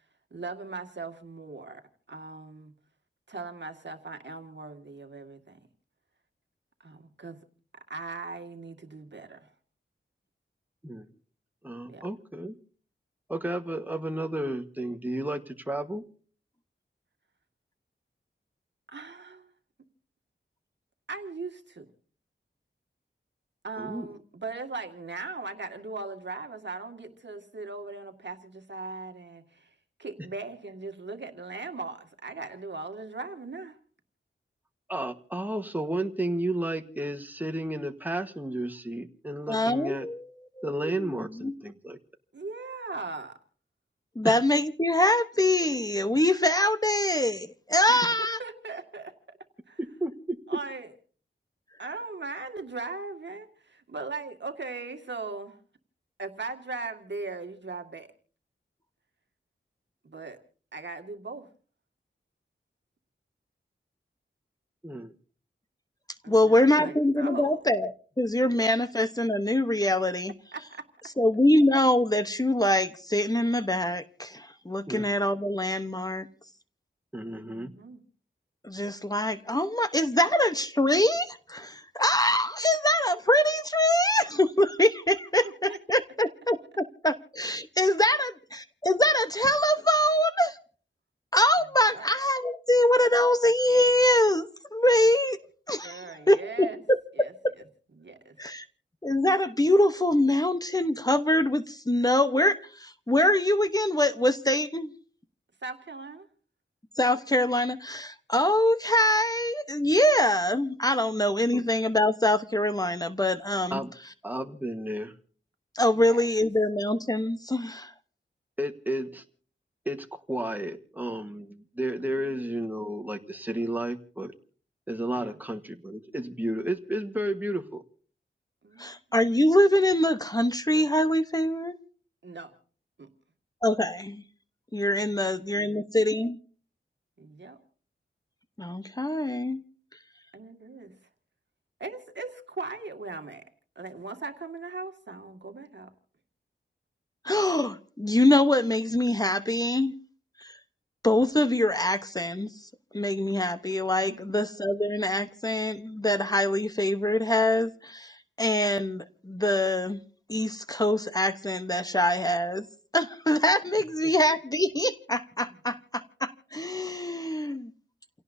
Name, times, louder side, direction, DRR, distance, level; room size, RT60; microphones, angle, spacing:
voice 1, 0.3-1.8 2.1-2.7 3.3-5.6 6.8-7.4 7.9-9.5 11.9-12.1 18.9-19.5 21.1-21.9 23.6-29.7 30.0-33.8 42.3-43.4 47.9-49.1 49.7-49.8 50.5-50.9 51.8-55.6 56.2-58.1 60.0-60.4 60.7-61.5 66.2-67.6 70.5-70.9 77.3-78.0 85.7-85.8 91.9-92.1 95.8-96.8 97.2-97.3 98.0-98.4 105.6-106.3 115.9-116.3 122.0-122.4 125.1-125.4 128.6-128.9 132.2-132.5 133.0-133.1 135.0-135.7 137.2-137.6 140.3-140.9 141.8-143.4 143.8-145.9 154.0-154.3 165.5-165.6, right 3 dB, 60° right, 6 dB, 1.9 m, -39 dB
voice 2, 11.6-12.5 13.3-16.0 23.8-24.1 34.9-40.1 40.6-42.0 44.2-44.4 50.0-50.4 64.8-65.1 66.8-66.9 74.9-75.0 77.1-77.7 111.5-111.6 113.7-113.9 114.2-115.1 118.6-119.2 119.8-124.3 124.9-127.8 164.0-164.1, right 1 dB, 10° right, 7 dB, 1.4 m, -32 dB
voice 3, 39.5-40.3 40.6-40.9 41.4-41.5 44.2-48.4 66.3-70.3 71.2-76.3 78.6-90.6 91.3-95.4 95.7-97.5 98.4-98.6 99.0-104.9 107.0-113.8 115.7-117.9 128.8-131.8 133.6-134.2 134.7-136.4 138.6-139.6 147.2-149.9 150.4-150.6 151.0-152.5 152.9-160.0 160.3-162.6 162.9-167.7, left 1 dB, 20° left, 10 dB, 0.9 m, -24 dB
29.0 x 17.5 x 2.7 m, 0.42 s
wide cardioid pair, 80°, 21 cm